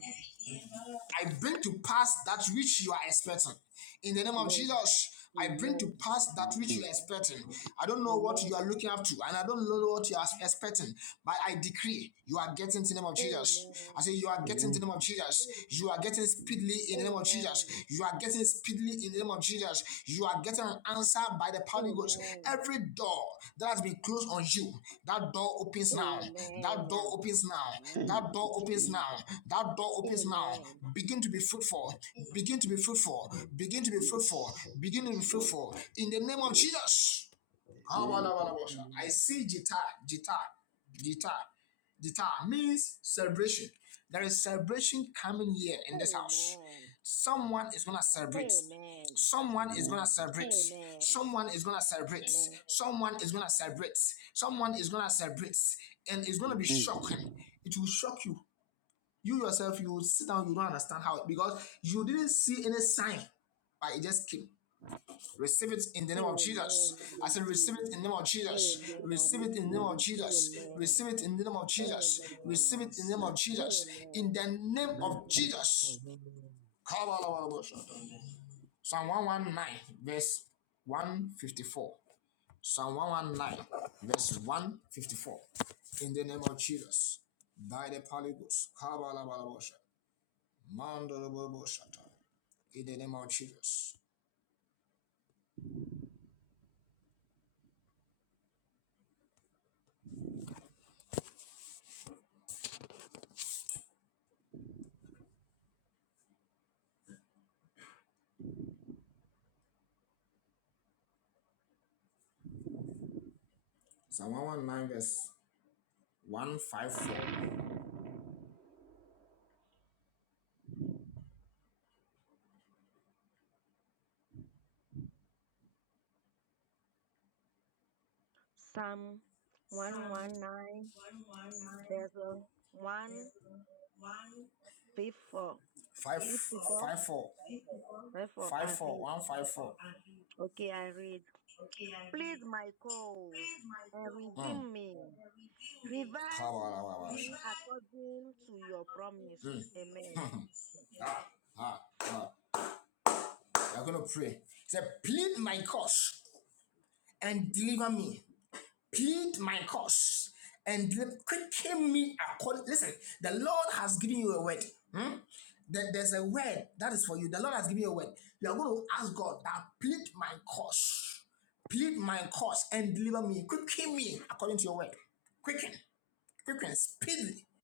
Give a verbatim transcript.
I bring to pass that which you are expecting. In the name of Jesus, I bring to pass that which you are expecting. I don't know what you are looking up to, and I don't know what you are expecting, but I decree you are getting in the name of Jesus. I say you are getting in the name of Jesus. You are getting speedily in the name of Jesus. You are getting speedily in the name of Jesus. You are getting an answer by the Holy Ghost. Every door that has been closed on you, that door opens now. That door opens now. That door opens now. That door opens now. Begin to be fruitful. Begin to be fruitful. Begin to be fruitful. Begin to be fruitful in the name of Jesus. I see guitar, guitar, guitar, guitar means celebration. There is celebration coming here in this house. Someone is gonna celebrate. Someone is gonna celebrate. Someone is gonna celebrate. Someone is gonna celebrate. Someone is gonna celebrate, and it's gonna be shocking. It will shock you. You yourself, you will sit down. You don't understand how, because you didn't see any sign, but it just came. Receive it in the name of Jesus. I said, receive it in the name of Jesus. Receive it in the name of Jesus. Receive it in the name of Jesus. Receive it in the name of Jesus. In the name of Jesus. Psalm one nineteen, verse one fifty-four. Psalm one nineteen, verse one fifty-four. In the name of Jesus. By the Holy Ghost. In the name of Jesus. Psalm one nineteen, verse one fifty-four. Psalm one nineteen, verse one fifty-four. Five, five, four. Five, four. Five, four. One, five, four. Okay, I read. Please, my cause, and redeem mm. me. Revive me according to your promise. Mm. Amen. ah, ah, ah. We're going to pray. Say, plead my cause and deliver me. Plead my cause and quicken me according. Listen, the Lord has given you a word. Hmm? There's a word that is for you. The Lord has given you a word. You are going to ask God that plead my cause, plead my cause and deliver me. Quicken me according to your word. Quicken, quicken, speedily.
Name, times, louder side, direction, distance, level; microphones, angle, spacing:
voice 1, 0.0-37.3 37.7-40.5 40.9-41.5 42.0-48.6 49.1-57.2 57.7-58.4 59.2-63.3 63.8-64.5 65.1-76.0 76.9-80.4 80.9-82.0 82.6-87.2 87.6-89.8 90.7-92.1 92.7-93.9 101.1-102.2 102.5-103.8 107.1-107.2 107.8-108.0 114.1-115.3 116.2-117.3 129.9-130.3 131.0-131.9 133.1-133.2 133.5-133.6 134.0-134.5 136.0-138.1 138.5-140.2 141.6-142.4 143.3-144.6 145.2-146.1 146.3-147.7 148.6-150.5 150.9-156.2 157.2-158.2 158.5-171.2 171.7-175.0 175.4-175.8 176.5-177.4, left 13 dB, 80° left, 1.1 m, -35 dB
voice 2, 4.4-4.7 5.3-5.9 8.1-8.6 13.2-13.9 16.9-17.7 21.8-22.5 25.9-27.1 30.0-30.7 38.7-39.1 45.9-46.9 48.3-49.2 50.4-51.1 52.1-52.6 66.2-67.8 68.5-71.2 71.8-72.9 73.6-74.3 75.8-76.6 128.6-129.2 129.7-130.9 131.9-132.5 132.7-133.3 133.7-133.9 134.9-135.6 136.3-136.9 137.4-139.0 139.4-139.5 140.4-141.2 141.7-141.8 142.1-143.5 143.9-145.2 145.5-149.4 149.7-150.2 150.7-150.8, right 9 dB, 65° right, 0.8 m, -44 dB
voice 3, 6.3-6.9 14.4-14.8 16.4-16.7 27.8-28.3 28.7-29.0 34.0-34.7 35.1-35.5 36.4-36.8 37.7-38.6 49.7-50.3 56.4-57.5 64.8-65.0 67.9-68.1 69.6-69.9 73.2-73.4 74.8-75.5 95.6-96.3 100.0-100.6 104.5-105.2 108.4-109.0 112.4-113.4 116.9-119.5 120.6-121.3 124.3-124.5 124.9-125.1, right 5 dB, 50° right, 1.3 m, -43 dB
omnidirectional pair, 1.6 m